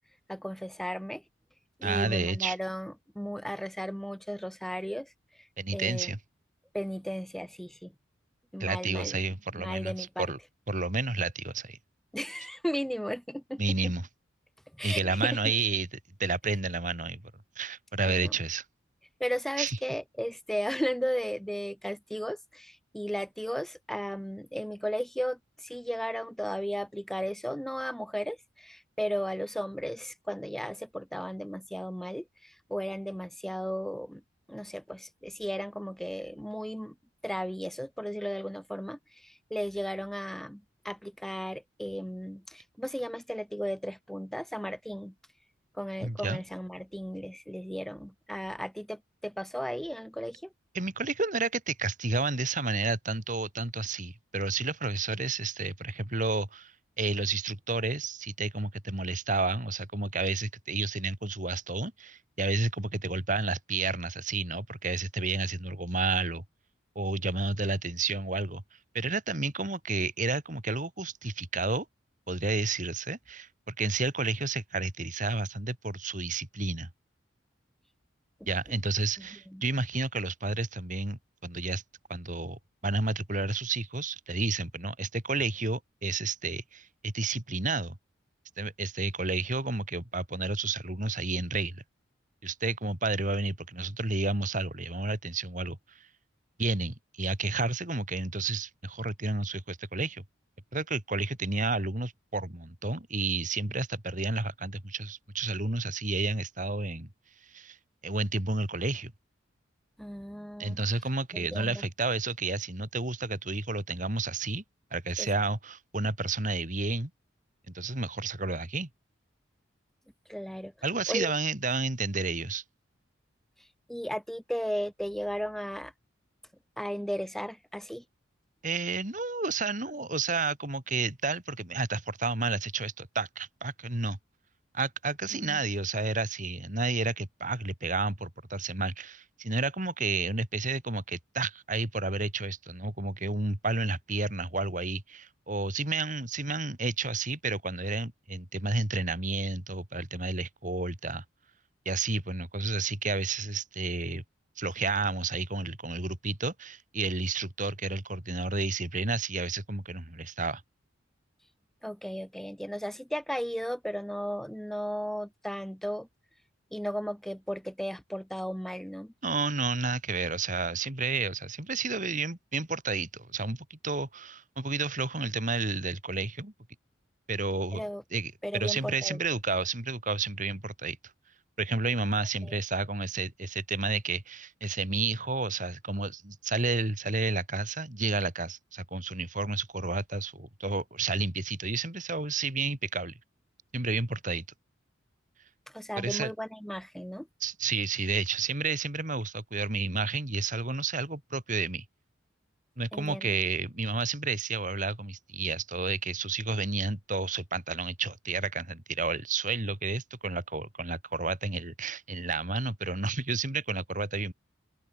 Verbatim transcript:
a confesarme y Ah, me de hecho, mandaron mu- a rezar muchos rosarios. eh, penitencia. Penitencia, sí, sí. Mal, Látigos mal, ahí, por lo mal de mi menos, por, parte. por lo menos látigos ahí, Mínimo. mínimo. Y que la mano ahí, te, te la prende la mano ahí por, por Ay, haber hecho no. eso. Pero sabes que, este, hablando de, de castigos y látigos, am, en mi colegio sí llegaron todavía a aplicar eso, no a mujeres, pero a los hombres cuando ya se portaban demasiado mal o eran demasiado, no sé, pues si eran como que muy traviesos, por decirlo de alguna forma, les llegaron a aplicar, em, ¿cómo se llama este látigo de tres puntas? San Martín. Con el, con ¿Ya? el San Martín les, les dieron. ¿A, a ti te, te pasó ahí en el colegio? En mi colegio no era que te castigaban de esa manera tanto, tanto así, pero sí los profesores, este, por ejemplo, eh, los instructores, sí te como que te molestaban, o sea, como que a veces que te- ellos tenían con su bastón y a veces como que te golpeaban las piernas así, ¿no? Porque a veces te veían haciendo algo malo o llamándote la atención o algo. Pero era también como que era como que algo justificado, podría decirse, porque en sí el colegio se caracterizaba bastante por su disciplina. Ya, entonces Ujú. yo imagino que los padres también, cuando ya, est- cuando van a matricular a sus hijos, le dicen, pues no, este colegio es este, es disciplinado. Este, este colegio como que va a poner a sus alumnos ahí en regla. Y usted como padre va a venir porque nosotros le digamos algo, le llamamos la atención o algo, vienen y a quejarse como que entonces mejor retiran a su hijo de este colegio. Recuerda que el colegio tenía alumnos por montón y siempre hasta perdían las vacantes muchos, muchos alumnos así hayan estado en, en buen tiempo en el colegio. Mm, Entonces como que no le entiendo. afectaba eso que ya si no te gusta que tu hijo lo tengamos así, para que Es sea una persona de bien, entonces mejor sacarlo de aquí. claro. Algo así Oye, daban, daban a entender ellos. ¿y a ti te, te llegaron a, a enderezar así? Eh, no, o sea, no, o sea, como que tal, porque ah, te has portado mal, has hecho esto, tac, pac, no. A, a casi Mm, nadie, o sea, era así, nadie era que pac, le pegaban por portarse mal, sino era como que una especie de como que tac, ahí por haber hecho esto, ¿no? Como que un palo en las piernas o algo ahí. O sí me han, sí me han hecho así, pero cuando eran en temas de entrenamiento, para el tema de la escolta, y así, bueno, cosas así que a veces este, flojeábamos ahí con el, con el grupito y el instructor, que era el coordinador de disciplina, sí, a veces como que nos molestaba. ok, ok, entiendo. O sea, sí te ha caído, pero no, no tanto y no como que porque te hayas portado mal, ¿no? No, no, nada que ver, o sea, siempre, o sea, siempre he sido bien, bien portadito, o sea, un poquito, un poquito flojo en el tema del, del colegio, un poquito, pero, Pero, eh, pero pero bien siempre, siempre portadito. educado, siempre educado, siempre bien portadito. Por ejemplo, mi mamá siempre Ok. estaba con ese, ese tema de que ese mi hijo, o sea, como sale, del- sale de la casa, llega a la casa, o sea, con su uniforme, su corbata, su todo, o sea, limpiecito. Yo siempre he estado así bien impecable, siempre bien portadito. O sea, Por de muy esa, buena imagen, ¿no? sí, sí, de hecho, siempre, siempre me ha gustado cuidar mi imagen y es algo, no sé, algo propio de mí. No es como Entiendo. que mi mamá siempre decía o hablaba con mis tías, todo de que sus hijos venían todos el pantalón hecho tierra, que han tirado al suelo, que esto, con la, co- con la corbata en el, en la mano, pero no, yo siempre con la corbata bien.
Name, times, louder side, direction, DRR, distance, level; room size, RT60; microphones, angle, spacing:
voice 1, 0.3-1.2 1.8-5.1 5.7-6.1 6.7-7.9 8.5-9.2 9.6-10.3 12.1-13.9 14.7-15.3 18.0-18.3 19.2-34.2 34.5-36.9 37.2-45.1 45.8-50.5 79.2-79.6 110.0-110.8 111.3-111.8 115.2-115.3 120.3-120.7 121.1-121.3 123.9-125.9 126.8-128.0 135.3-135.6 161.8-166.1 166.7-169.1 177.7-178.0 178.4-179.2 182.4-182.5 195.7-197.3 202.9-203.3, equal, ahead, 1.5 m, -35 dB
voice 2, 1.8-2.5 5.6-6.2 8.6-10.4 10.7-11.8 13.6-14.1 14.8-18.6 19.6-19.8 46.0-46.4 50.7-56.7 57.0-66.4 66.9-68.6 68.9-71.8 72.3-76.9 78.5-81.8 82.1-88.0 88.6-91.8 92.4-95.8 96.6-100.2 100.7-107.1 107.5-107.8 108.0-109.1 110.6-114.6 114.9-117.1 117.7-118.9 120.8-122.6 128.6-134.2 134.7-151.2 151.8-154.2 154.6-160.6 169.2-176.5 177.3-177.8 178.1-181.0 181.6-193.1 193.7-194.4 196.0-196.3 197.4-201.8 202.8-214.3, right 3 dB, 40° right, 2.7 m, -31 dB
open air
head